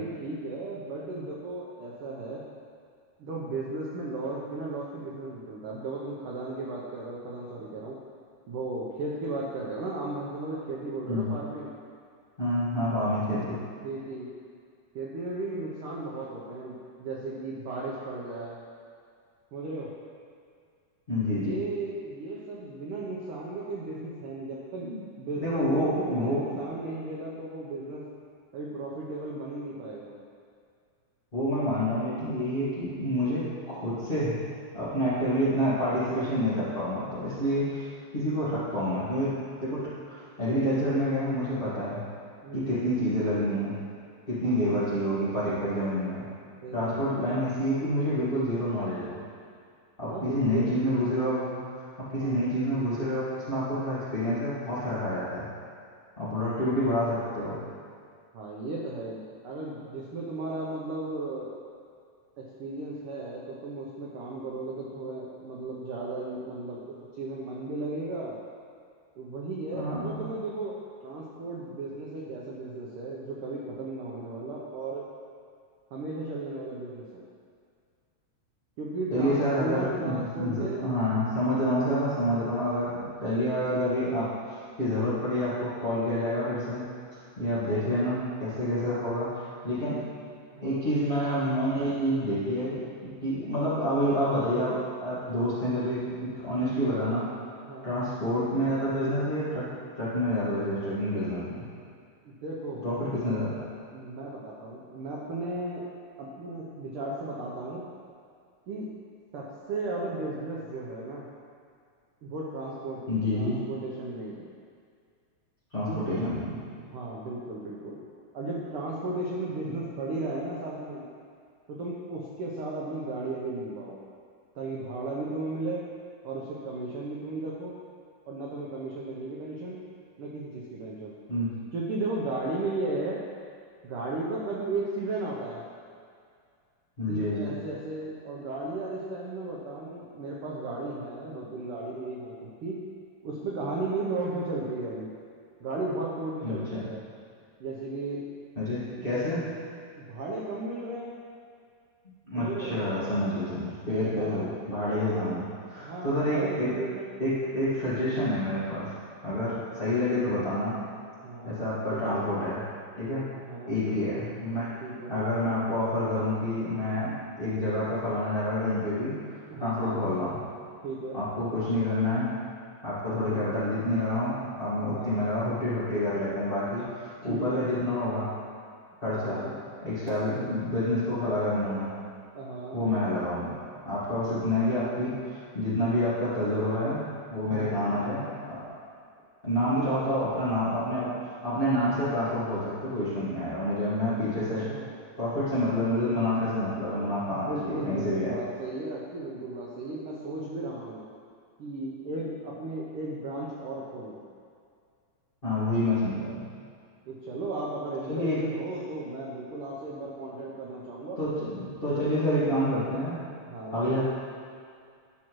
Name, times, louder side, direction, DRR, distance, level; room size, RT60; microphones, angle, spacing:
voice 1, 0.0-2.4 3.2-8.0 8.5-11.7 13.8-14.3 14.9-18.6 19.5-19.9 21.3-28.0 28.5-30.2 34.9-35.3 42.4-42.8 44.4-44.8 46.6-47.1 50.0-50.8 52.1-52.5 58.3-61.5 62.4-68.4 69.1-75.1 75.9-77.2 78.8-80.9 87.6-88.0 90.5-90.9 93.5-93.9 97.6-98.1 102.2-102.8 103.9-105.8 106.2-107.8 108.7-108.9 109.3-111.2 112.2-113.0 113.3-114.5 115.9-116.2 116.9-118.0 118.3-121.0 121.7-124.0 124.5-125.9 126.2-127.7 128.2-129.8 130.2-131.1 131.7-133.2 133.8-135.6 137.1-142.8 143.2-145.1 145.6-147.0 147.6-148.3 149.3-149.4 150.0-151.2 152.4-152.8 154.1-154.6 155.8-157.1 159.4-160.0 161.2-161.6 161.9-162.3 163.3-163.7 164.8-165.1 168.3-168.4 169.5-170.1 170.8-171.2 173.1-173.5 174.8-175.3 177.3-177.7 179.1-179.6 182.3-182.9 185.8-186.1 187.5-188.0 189.7-190.1 194.3-194.9 197.3-201.0 201.6-204.2 207.0-211.2 213.5-214.0, right 2 dB, 85° right, -4 dB, 1.2 m, -35 dB
voice 2, 12.4-13.6 21.1-21.6 24.8-25.0 25.4-26.6 31.3-34.4 34.7-37.9 38.1-42.0 42.5-43.7 44.3-46.2 46.7-49.2 50.0-51.6 52.0-55.5 56.2-57.6 69.7-70.2 79.1-86.8 87.4-90.0 90.6-97.3 97.8-99.7 100.0-101.6 102.8-103.7 113.1-113.6 115.7-116.6 131.3-131.5 137.0-137.5 146.4-146.8 148.5-149.5 152.3-156.7 157.2-158.9 159.2-160.7 161.4-162.6 163.0-163.2 163.6-164.7 165.1-170.4 171.1-172.3 172.8-178.3 179.0-179.4 179.8-181.9 182.7-183.5 183.8-188.6 189.4-191.1 191.4-194.7 195.2-198.4 205.4-206.4 208.1-208.4 211.2-213.2 213.7-214.0, left 1 dB, 25° left, -12 dB, 1.5 m, -28 dB
11.5 x 6.0 x 3.1 m, 2.2 s
omnidirectional pair, 3.5 m